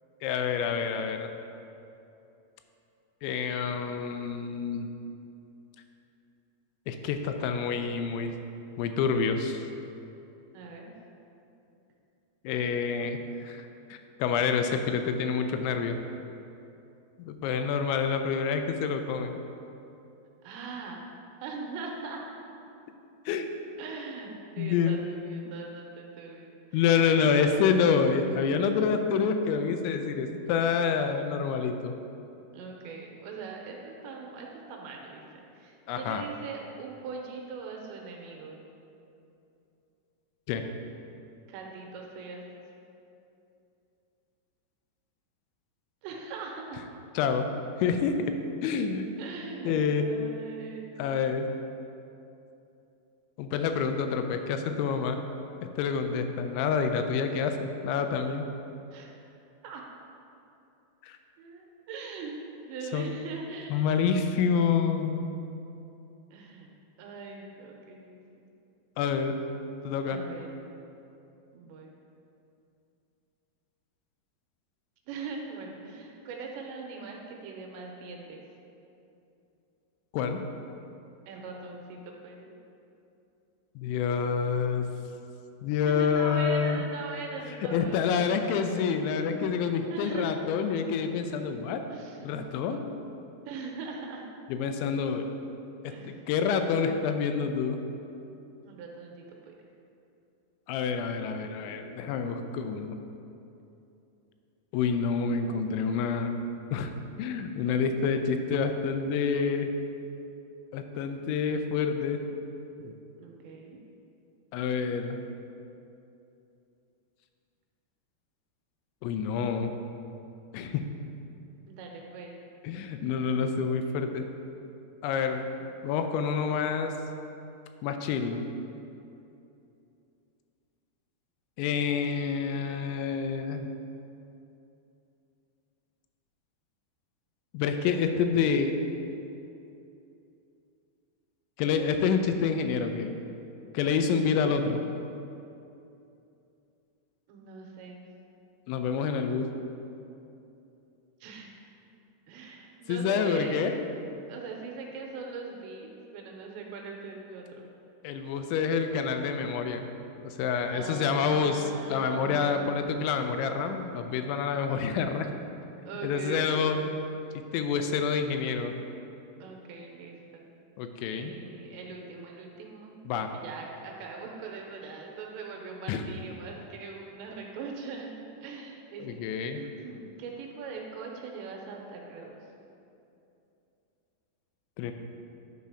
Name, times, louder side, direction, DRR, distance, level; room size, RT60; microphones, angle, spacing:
voice 1, 0.2-1.3 3.2-4.9 6.9-8.3 8.8-9.6 12.4-16.0 17.3-19.4 23.3-23.5 24.6-25.0 26.7-31.9 35.9-36.2 40.5-40.6 47.2-47.5 47.8-48.3 48.6-49.1 49.7-50.1 51.0-51.5 53.4-55.2 55.8-58.5 61.0-61.2 62.9-63.1 63.7-65.2 69.0-69.4 69.8-70.2 80.1-80.4 83.8-84.9 85.6-86.8 87.7-91.8 92.2-92.9 94.5-95.3 95.8-97.8 100.7-103.0 104.7-106.3 106.7-106.9 107.2-109.7 110.7-112.2 112.8-112.9 114.5-115.3 119.0-119.7 120.5-120.9 122.6-124.3 125.0-125.4 125.8-127.0 127.8-128.4 131.6-133.7 137.5-138.7 141.6-143.1 143.7-144.8 148.7-149.5 152.9-153.8 158.0-159.9 160.2-165.3 166.0-166.8 167.5-168.7 170.8-171.3 173.1-173.3 175.9-176.0 179.0-179.6 184.8-184.9, left 6 dB, 90° left, 7 dB, 2.9 m, -28 dB
voice 2, 10.5-10.9 20.4-21.0 21.4-22.2 23.8-26.5 27.0-27.6 32.5-35.2 35.5-38.7 41.5-42.4 46.0-46.8 47.8-47.9 49.2-51.1 58.9-59.1 59.6-59.8 61.4-62.3 62.6-63.9 64.2-64.4 66.3-66.7 67.0-68.3 70.1-70.7 71.5-71.9 75.1-78.4 81.3-82.5 85.8-88.7 89.2-89.5 89.9-90.3 91.9-92.4 93.5-94.2 95.9-96.3 98.6-99.5 113.2-113.8 121.7-122.4 125.6-125.8 131.8-132.0 147.3-148.0 151.2-151.5 152.3-153.7 154.3-157.7 160.7-162.9 165.9-166.9 169.4-170.5 171.1-178.1 178.4-179.1 179.6-182.4, right 4 dB, 85° right, 0 dB, 2.9 m, -41 dB
9.5 x 4.2 x 4.8 m, 2.7 s
omnidirectional pair, 5.2 m